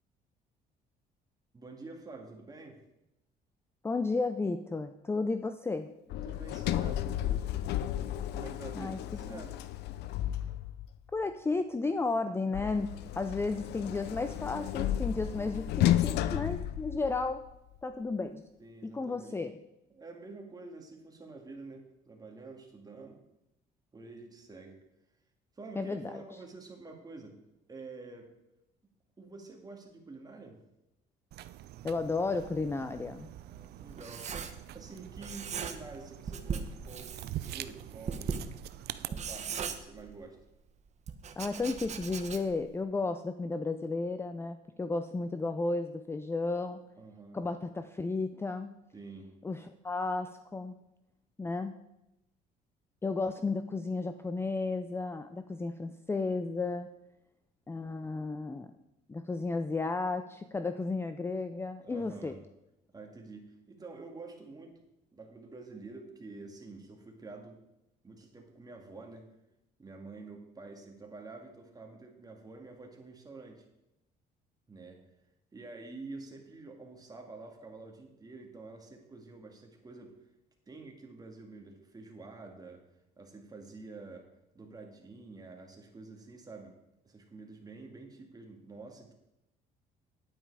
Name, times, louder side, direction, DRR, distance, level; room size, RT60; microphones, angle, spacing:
voice 1, 1.5-2.8 6.2-7.5 8.3-9.6 18.6-19.4 19.9-23.2 23.9-24.8 25.6-27.4 27.7-28.3 29.2-30.6 33.5-34.4 34.7-38.4 39.1-40.4 47.0-47.4 48.9-49.3 61.8-62.4 62.9-64.8 65.1-67.6 68.0-69.3 69.8-73.6 74.7-75.0 75.5-80.1 80.7-82.8 83.2-84.3 84.5-86.7 87.0-89.1, right 3 dB, 20° right, 2 dB, 2.3 m, -48 dB
voice 2, 3.8-5.9 8.8-9.0 9.3-9.4 11.1-17.5 17.8-18.4 18.8-19.6 25.8-26.1 31.8-33.3 41.4-46.8 47.3-48.7 49.4-50.7 51.4-51.7 53.0-56.9 57.7-58.7 59.1-62.4, left 3 dB, 15° left, 9 dB, 0.5 m, -33 dB
Sliding door, 6.1-10.9 12.5-17.5, left 12 dB, 80° left, 0.6 m, -33 dB
sound 1, 31.3-39.1, right 14 dB, 70° right, 0.5 m, -45 dB
Writing, 33.0-34.9 35.1-36.0 36.3-40.4 41.1-42.7, right 6 dB, 45° right, 1.0 m, -39 dB
9.7 x 9.0 x 4.9 m, 0.88 s
cardioid pair, 110°, 17 cm